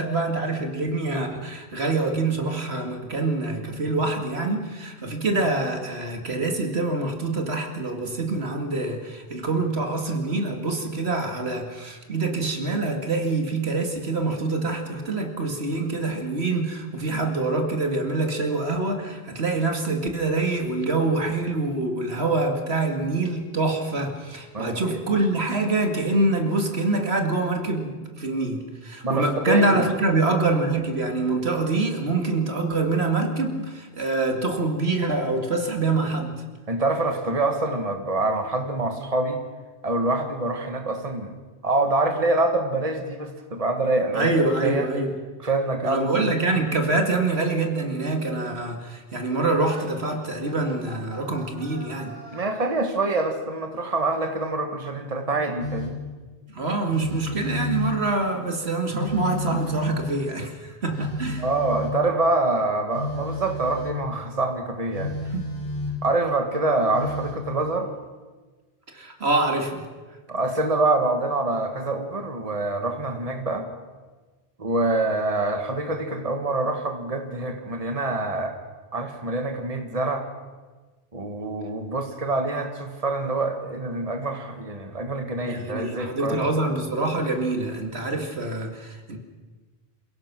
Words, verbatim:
بقى انت عارف الدنيا غاليه واكيد مش هروح مكان كافيه لوحدي يعني. ففي كده كراسي بتبقى محطوطه تحت، لو بصيت من عند الكوبري بتاع قصر النيل هتبص كده على ايدك الشمال هتلاقي في كراسي كده محطوطه تحت، رحت لك كرسيين كده حلوين وفي حد وراك كده بيعمل لك شاي وقهوه، هتلاقي نفسك كده رايق والجو حلو والهواء بتاع النيل تحفه، وهتشوف كل حاجه كانك بص كانك قاعد جوه مركب في النيل. والمكان ده على فكره بيأجر مراكب، يعني المنطقه دي ممكن تأجر منها مركب آه، تخرج بيها او تفسح بيها مع حد. انت عارف انا في الطبيعه اصلا لما ببقى مع حد مع صحابي او لوحدي بروح هناك اصلا اقعد، عارف ليه القعده ببلاش دي، بس تبقى قاعده رايقه. ايوه ايوه ايوه كفايه انك انا بقول لك يعني الكافيهات يا ابني غاليه جدا هناك. انا يعني مره رحت دفعت تقريبا رقم كبير يعني. ما خليها شويه بس لما تروحها مع اهلك كده مره كل شهرين ثلاثه عادي فاهم. اه مش مشكله يعني مره، بس انا مش هروح مع واحد صاحبي بصراحه كافيه يعني. اه انت عارف بقى, بقى ما بالظبط هروح ليه مع صاحبي كافيه يعني. عارف بعد كده عارف حديقه الازهر؟ اه عارفها. قسمنا بقى بعدين على كذا اوبر ورحنا هناك بقى، والحديقه دي كانت اول مره اروحها بجد. هي مليانه عارف مليانه كميه زرع، وبص كده عليها تشوف فعلا اللي هو إيه ده من اجمل ح- يعني من اجمل الجناين ده يعني ازاي في حديقة القاهره. الأزهر بصراحة جميلة. أنت عارف آه،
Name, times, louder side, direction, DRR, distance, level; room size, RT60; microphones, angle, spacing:
voice 1, 0.0-36.4 44.1-45.2 45.8-52.1 56.5-61.4 65.3-65.4 68.9-69.8 85.4-89.2, right 2 dB, 75° right, 4 dB, 2.5 m, -25 dB
voice 2, 24.5-25.0 29.0-29.8 36.7-39.4 39.8-41.3 41.6-44.3 44.6-44.9 45.4-46.6 52.3-56.0 61.4-65.2 66.0-67.9 70.3-73.7 74.6-78.6 78.9-80.2 81.1-86.5, right 2 dB, 35° right, 5 dB, 1.8 m, -25 dB
sound 1, 49.5-53.0, right 2 dB, 50° right, 5.9 m, -43 dB
Telephone, 55.6-56.1 56.9-58.1 58.9-60.1 60.9-62.1 62.9-64.0 64.9-66.2 66.9-67.5, left 2 dB, 50° left, 4.7 m, -31 dB
28.5 x 16.5 x 6.1 m, 1.3 s
omnidirectional pair, 1.1 m